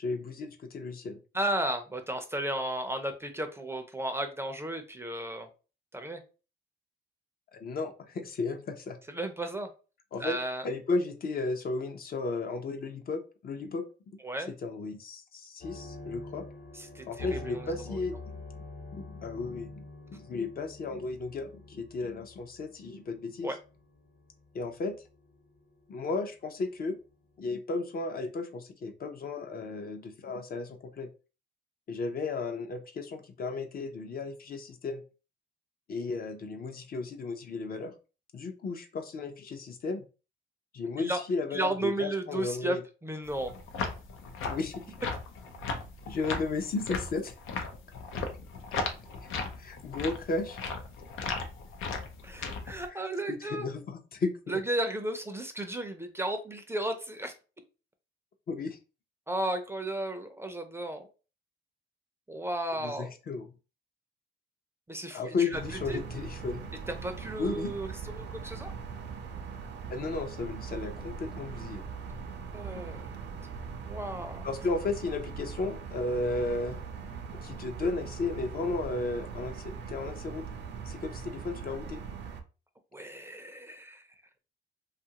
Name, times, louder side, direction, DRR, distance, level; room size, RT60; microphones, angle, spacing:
voice 1, 0.0-1.2 7.5-9.0 10.1-10.4 10.6-13.8 14.6-16.4 17.1-18.1 18.9-19.8 20.1-23.5 24.5-24.9 25.9-27.0 27.4-31.1 31.9-35.0 35.9-37.9 38.3-40.1 40.7-42.8 44.4-44.7 46.1-47.3 49.6-50.6 52.9-54.3 58.5-58.8 62.8-63.5 65.1-66.7 67.4-67.7 69.9-71.8 74.4-76.8 77.4-80.4 80.9-82.0, left 3 dB, 50° left, 5 dB, 0.6 m, -34 dB
voice 2, 1.3-5.5 5.9-6.2 9.1-9.7 10.2-10.6 14.2-14.5 16.7-18.0 23.4-23.6 41.0-41.2 41.5-43.5 52.2-53.7 54.5-57.3 59.3-61.1 62.3-63.1 64.9-65.6 65.9-66.0 66.9-68.7 72.5-73.2 73.9-74.5 82.9-84.0, right 1 dB, 10° right, 6 dB, 0.5 m, -34 dB
sound 1, 15.6-26.1 26.5-26.6 27.1-27.3, left 3 dB, 70° left, 1.1 m, -47 dB
sound 2, 43.2-52.8, left 4 dB, 90° left, 0.6 m, -37 dB
sound 3, 65.5-82.4, right 5 dB, 60° right, 0.5 m, -41 dB
2.6 x 2.4 x 2.8 m, 0.33 s
cardioid pair, 90°, 20 cm